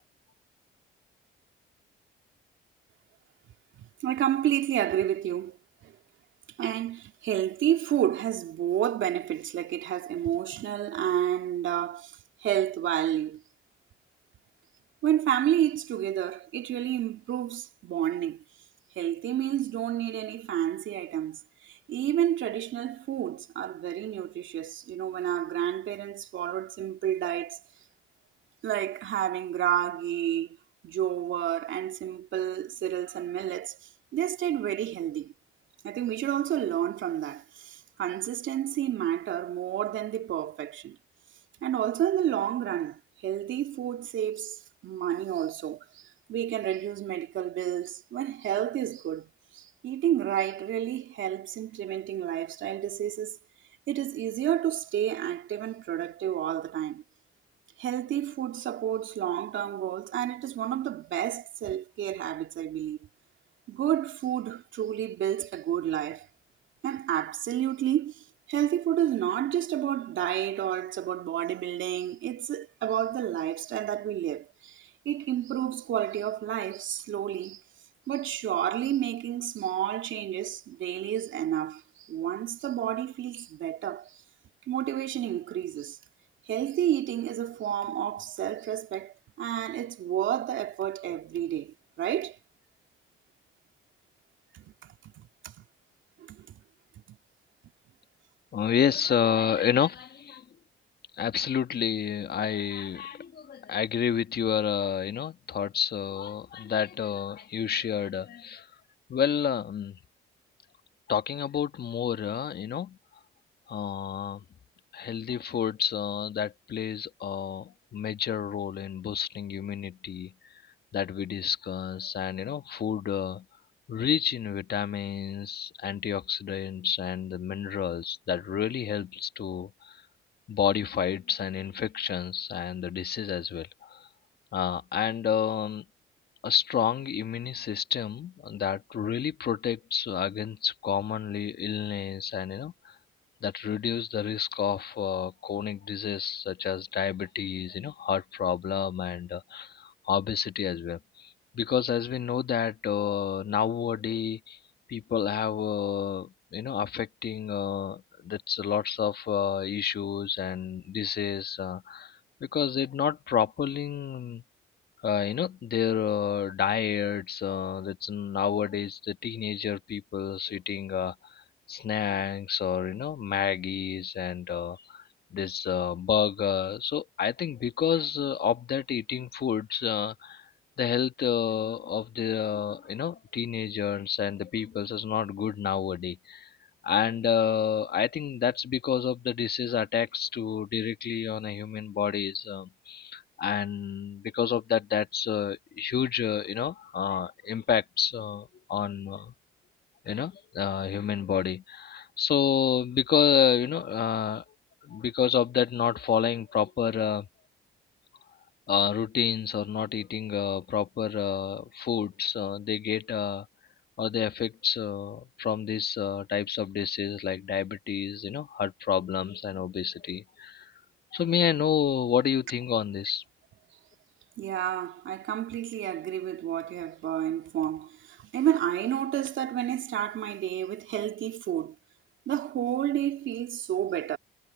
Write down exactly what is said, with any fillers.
I completely agree with you. And healthy food has both benefits, like it has emotional and uh, health value. When family eats together, it really improves bonding. Healthy meals don't need any fancy items. Even traditional foods are very nutritious. You know, when our grandparents followed simple diets like having ragi, jowar, and simple cereals and millets, they stayed very healthy. I think we should also learn from that. Consistency matter more than the perfection. And also in the long run, healthy food saves money also. We can reduce medical bills when health is good. Eating right really helps in preventing lifestyle diseases. It is easier to stay active and productive all the time. Healthy food supports long term goals and it is one of the best self care habits, I believe. Good food truly builds a good life. And absolutely, healthy food is not just about diet or it's about bodybuilding, it's about the lifestyle that we live. It improves quality of life slowly, but surely making small changes daily is enough. Once the body feels better, motivation increases. Healthy eating is a form of self respect and it's worth the effort every day, right? Uh, yes, uh, you know, absolutely. I agree with your, uh, you know, thoughts uh, that uh, you shared. Well, um, talking about more, uh, you know, uh, healthy foods uh, that plays a major role in boosting immunity that we discuss, and you know, food uh, rich in vitamins, antioxidants, and the minerals that really helps to body fights and infections and the disease as well. Uh, and um, a strong immune system that really protects against commonly illness, and you know, that reduce the risk of uh, chronic disease such as diabetes, you know, heart problem, and uh, obesity as well. Because as we know that uh, nowadays people have uh, you know, affecting uh, that's lots of uh, issues and disease uh, because they're not properly uh, you know, their uh, diets uh, that's nowadays the teenager people eating uh, snacks or you know, maggies and uh, this uh, burger. So I think because uh, of that eating foods, uh, the health uh, of the uh, you know, teenagers and the peoples is not good nowadays. And uh, I think that's because of the disease attacks to directly on a human bodies, um, and because of that, that's uh, huge uh, you know, uh, impacts uh, on uh, you know, uh, human body. So because uh, you know, uh, because of that not following proper uh, uh, routines or not eating uh, proper uh, foods, uh, they get uh, or they affects uh, from these uh, types of diseases like diabetes, you know, heart problems and obesity. So may I know what do you think on this? Yeah, I completely agree with what you have uh, informed. Even I notice that when I start my day with healthy food, the whole day feels so better.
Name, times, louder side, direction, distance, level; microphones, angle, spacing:
voice 1, 3.8-5.6 5.8-6.0 6.6-13.4 15.0-18.4 19.0-27.6 28.6-30.6 30.8-33.8 34.1-35.3 35.8-41.0 41.6-53.4 53.9-57.0 57.8-63.0 63.7-66.3 66.8-77.6 78.1-84.2 84.7-86.0 86.5-92.4 94.5-95.5 96.2-96.6 97.1-97.2 224.4-231.7 232.3-234.2, right 11 dB, 75° right, 2.5 m, -30 dB
voice 2, 98.5-100.4 101.2-108.7 109.1-110.0 111.1-113.0 113.7-114.4 114.9-120.3 120.9-123.4 123.9-130.0 130.5-134.1 134.5-135.8 136.4-142.9 143.4-154.6 154.9-164.4 165.0-171.1 171.7-175.0 175.3-180.4 180.8-186.5 186.8-199.3 200.0-204.4 204.8-207.3 208.7-213.5 214.0-220.7 221.1-223.2, left 8 dB, 55° left, 1.5 m, -29 dB
cardioid pair, 90°, 20 cm